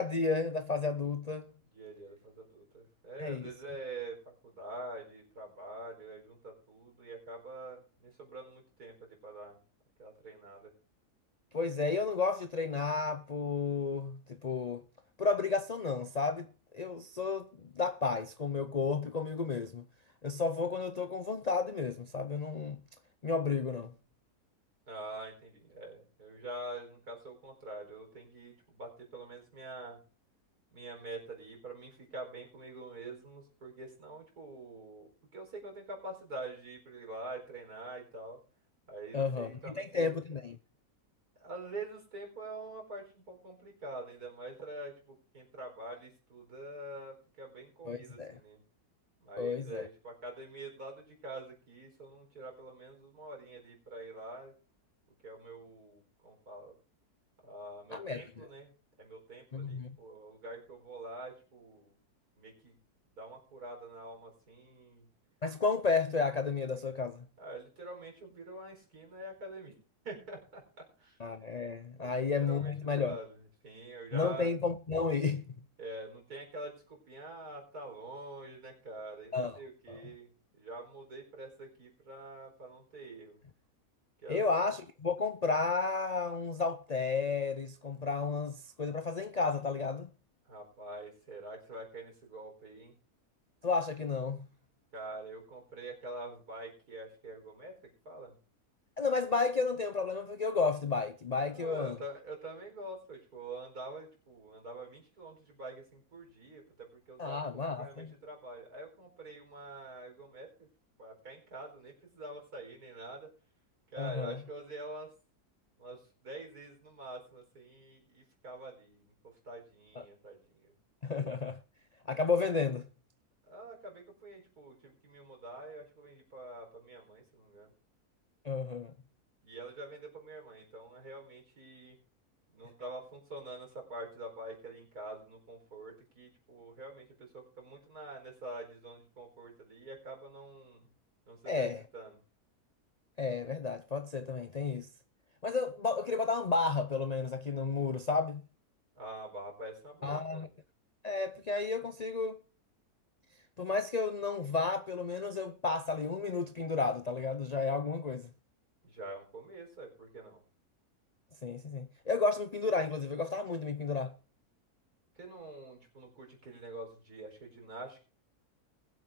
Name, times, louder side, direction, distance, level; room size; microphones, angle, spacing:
voice 1, 0.0-1.5 3.2-3.5 11.5-14.8 15.2-16.5 16.7-19.9 20.2-22.8 23.2-23.9 39.1-40.6 47.9-48.4 49.4-49.9 57.9-58.5 59.5-60.0 65.4-67.3 71.2-73.2 74.1-75.5 79.3-79.6 79.9-80.0 84.3-90.1 93.6-94.5 99.0-102.0 107.2-108.1 114.0-114.4 120.0-120.1 121.0-121.6 122.1-122.9 128.4-128.9 141.5-141.8 143.2-144.9 145.4-148.4 150.0-150.5 151.0-152.4 153.6-158.3 161.4-164.1, left 4 dB, 50° left, 0.5 m, -32 dB
voice 2, 1.7-9.6 10.0-10.7 24.9-30.0 30.7-38.4 38.9-40.1 41.4-48.6 49.2-54.5 55.2-56.7 57.4-58.7 59.0-62.0 62.4-62.8 63.1-65.1 67.4-69.8 70.0-71.2 72.0-74.5 75.8-83.4 84.2-84.4 90.4-92.9 94.9-97.8 98.0-98.4 101.4-110.7 111.0-113.3 113.9-115.1 115.8-120.7 123.5-127.7 129.4-132.0 132.5-140.9 141.3-141.7 141.9-142.2 148.9-150.5 158.8-160.4 165.1-168.0, right 2 dB, 70° right, 4.9 m, -46 dB
21.0 x 7.7 x 3.8 m
omnidirectional pair, 1.7 m